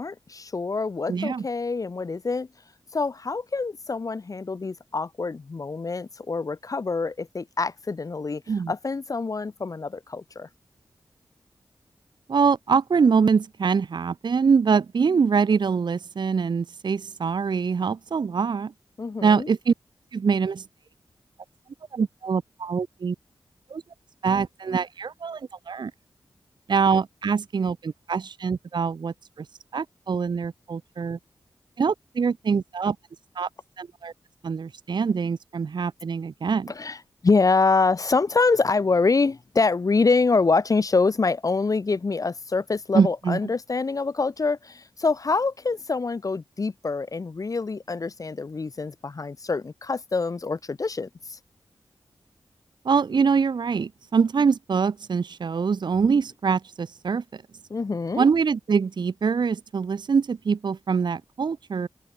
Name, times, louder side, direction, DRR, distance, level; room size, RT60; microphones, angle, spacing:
voice 1, 0.0-2.5 2.9-8.4 8.7-10.5 19.0-19.5 36.7-37.0 37.2-51.4 57.7-58.3, left 4 dB, 45° left, 0.7 m, -25 dB
voice 2, 1.1-1.4 8.5-8.7 12.3-18.7 19.2-19.7 20.1-20.6 21.9-23.2 23.7-23.8 24.2-25.9 26.7-29.5 29.7-31.2 31.8-33.0 33.4-33.5 33.8-34.1 34.4-36.7 42.9-43.4 52.8-57.4 58.2-61.9, right 5 dB, 65° right, 0.7 m, -24 dB
open air
cardioid pair, 50°, 8 cm